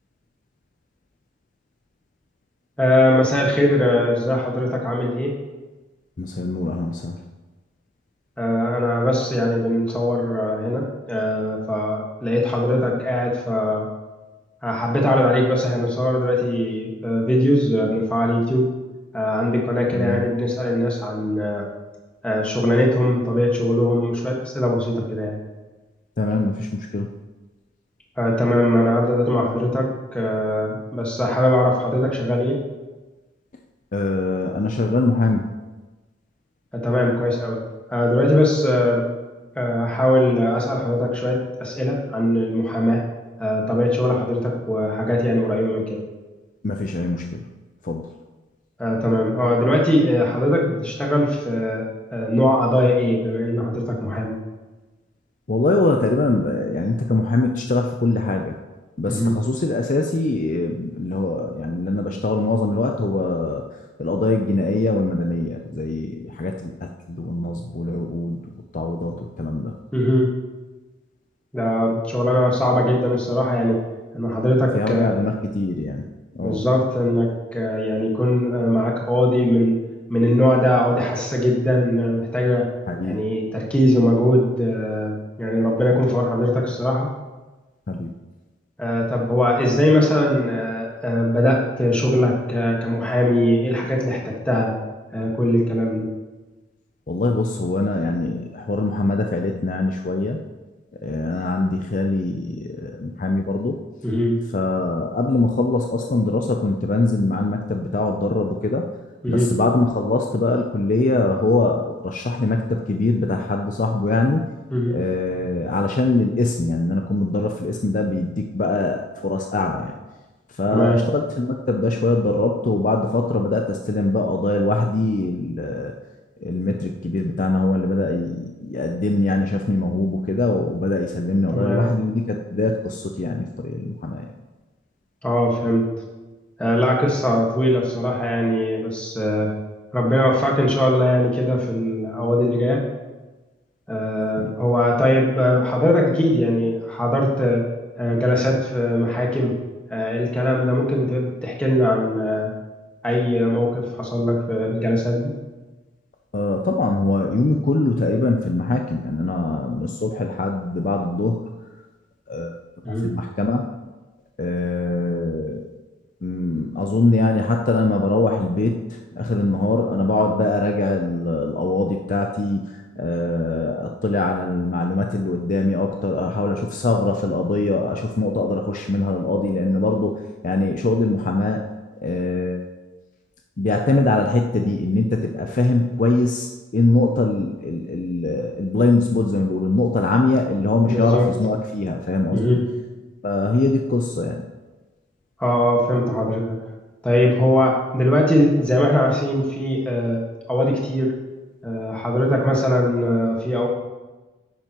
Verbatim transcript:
آه، مساء الخير. آه، ازي حضرتك عامل ايه؟ مساء النور، اهلا وسهلا. آه، انا بس يعني بنصور آه، هنا آه، فلقيت حضرتك قاعد فحبيت اعرض عليك. بس احنا بنصور دلوقتي آه، فيديوز آه، بنرفعها على اليوتيوب. آه، عندي قناة كده، يعني تمام. بنسأل الناس عن آه، آه، شغلانتهم، طبيعة شغلهم، شوية أسئلة بسيطة كده يعني. تمام، مفيش مشكلة. آه، تمام، انا هبدأ دلوقتي مع حضرتك. آه، بس حابب اعرف حضرتك شغال ايه؟ أه انا شغال محامي. آه، تمام، كويس قوي. آه، دلوقتي بس آه، آه، هحاول أسأل حضرتك شوية أسئلة عن المحاماة، آه، طبيعة شغل حضرتك وحاجات يعني قريبة من كده. مفيش اي مشكلة، اتفضل. آه، تمام. اه دلوقتي آه، حضرتك بتشتغل في آه، نوع قضايا إيه بما إن حضرتك محامي؟ والله هو تقريبا ب- يعني انت كمحامي بتشتغل في كل حاجة، بس مهم. تخصصي الاساسي آه، اللي هو يعني اللي انا بشتغل معظم الوقت هو القضايا الجنائية والمدنية، زي حاجات القتل والنصب والعقود والتعويضات والكلام ده. مهم. ده شغلانة صعبة جدا الصراحة يعني. إن حضرتك فيها وجع آه، دماغ كتير يعني. اه. بالظبط إنك آه، يعني يكون آه، معاك قاضي من من النوع ده، قاضي حساسة جدا، آه، محتاجة حبيبي. يعني تركيز ومجهود. آه، يعني ربنا يكون في عون حضرتك الصراحة. حبيبي. آه طب هو ازاي مثلا آه آه بدأت شغلك ك- كمحامي؟ ايه الحاجات اللي احتجتها؟ آه كل الكلام ده. والله بص، هو انا يعني حوار المحاماة ده في عيلتنا يعني شوية. انا عندي خالي محامي برضه. مهم. فقبل ما اخلص اصلا دراسة كنت بنزل مع المكتب بتاعه اتدرب وكده. بس مهم. بعد ما خلصت بقى الكلية هو رشح لي مكتب كبير بتاع حد صاحبه يعني. مهم. آه، علشان الاسم، يعني ان انا اكون متدرب في الاسم ده بيديك بقى فرص اعلى يعني. تمام. فاشتغلت في المكتب ده شوية، اتدربت، وبعد فترة بدأت استلم بقى قضايا لوحدي. ال- المتر الكبير بتاعنا هو اللي بدأ ي- يقدمني، يعني شافني موهوب وكده وبدأ يسلمني قضايا تمام. لوحدي، ودي كانت بداية قصتي يعني في طريق المحاماة يعني. اه فهمت. آه لا، قصة طويلة الصراحة يعني، بس آه ربنا يوفقك ان شاء الله يعني كده في الأوادي اللي جاية. آه حبيبي. هو طيب، آه، حضرتك اكيد يعني حضرت آه جلسات في محاكم. آه الكلام ده ممكن تقدر تحكي لنا عن آه اي موقف حصل لك في الجلسات دي؟ آه طبعا، هو يومي كله تقريبا في المحاكم، يعني أنا من الصبح لحد بعد الظهر آه ببقى في مهم. المحكمة. آه، مم، اظن يعني حتى لما بروح البيت اخر النهار انا بقعد بقى اراجع ال- القواضي بتاعتي. آه، اطلع على المعلومات اللي قدامي اكتر، احاول اشوف ثغرة في القضية، اشوف نقطة اقدر اخش منها للقاضي، لان برضو يعني شغل المحاماة آه، بيعتمد على الحتة دي، ان انت تبقى فاهم كويس ايه النقطة البلايند سبوت، زي ما بيقولوا النقطة العامية اللي هو مش هيعرف بالظبط. يزنقك فيها، فاهم قصدي؟ مهم. فهي دي القصة يعني. اه فهمت حضرتك. طيب هو دلوقتي زي ما احنا عارفين في آه، قواضي كتير. آه، حضرتك مثلا آه، في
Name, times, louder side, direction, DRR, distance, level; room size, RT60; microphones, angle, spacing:
voice 1, 2.8-5.3 8.4-13.9 14.6-18.7 19.1-21.6 22.2-25.4 28.2-32.6 36.7-37.6 37.9-39.1 39.5-43.0 43.4-46.0 48.8-51.8 52.1-54.3 59.1-59.3 69.9-70.3 71.5-73.8 74.1-75.1 76.4-79.8 80.1-82.7 83.0-87.1 88.8-94.7 95.1-96.1 104.0-104.4 109.2-109.5 114.7-115.0 120.7-121.0 131.5-131.9 135.2-135.9 136.6-139.5 139.9-142.8 143.9-147.6 148.0-149.5 149.9-152.5 153.0-155.3 162.8-163.1 190.9-191.3 192.3-192.6 195.4-196.6 197.0-201.1 201.6-203.7, left 1 dB, 5° left, -2 dB, 1.5 m, -20 dB
voice 2, 6.2-7.3 19.9-20.2 26.2-27.1 33.9-35.4 46.6-47.5 47.8-48.1 55.5-58.6 59.0-63.7 64.0-69.7 74.7-76.0 76.3-76.7 82.9-83.2 87.9-88.1 97.1-100.4 101.0-103.8 104.5-108.9 109.3-114.5 114.9-119.9 120.5-125.9 126.4-134.3 144.4-144.5 156.3-161.4 162.3-162.6 162.8-163.7 164.4-165.7 166.2-180.2 180.4-181.6 182.0-182.6 183.6-192.6 193.2-194.4, left 2 dB, 45° left, 4 dB, 0.5 m, -22 dB
10.5 x 9.0 x 3.0 m, 1.2 s
head